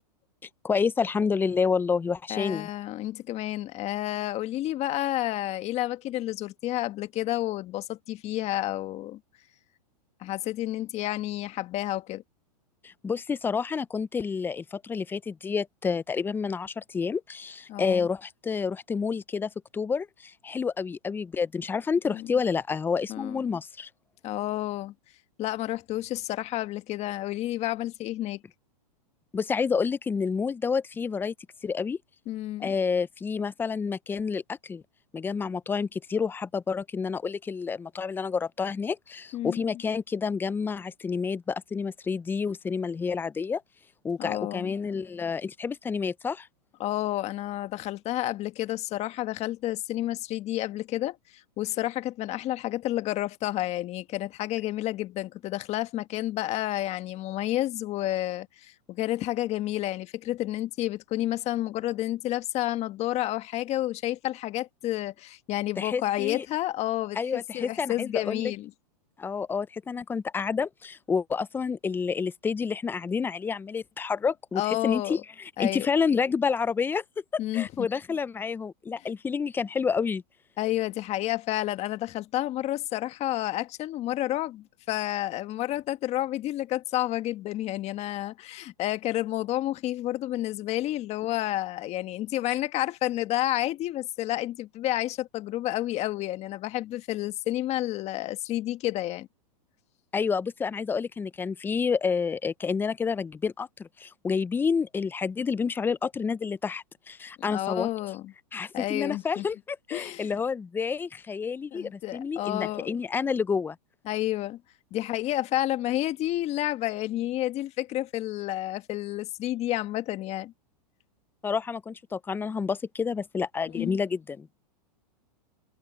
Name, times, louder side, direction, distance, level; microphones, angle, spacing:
voice 1, 0.6-2.7 12.8-23.9 29.3-31.3 31.6-32.0 32.6-34.8 35.1-43.6 44.0-46.5 65.8-66.5 67.2-68.5 69.2-77.0 77.3-80.2 100.1-107.9 108.5-113.8 121.4-124.5, left 5 dB, 10° left, 0.5 m, -29 dB
voice 2, 2.3-9.2 10.2-12.2 17.7-18.1 22.1-22.3 23.1-23.6 24.2-24.9 25.4-28.4 32.3-32.7 39.3-39.6 44.2-44.7 46.8-68.7 74.5-75.2 75.6-75.9 77.4-77.9 80.6-99.3 107.4-108.3 108.7-109.4 109.9-110.3 111.7-113.0 114.1-114.6 114.9-120.5 123.7-124.0, left 15 dB, 30° left, 1.6 m, -30 dB
hypercardioid pair, 130°, 21 cm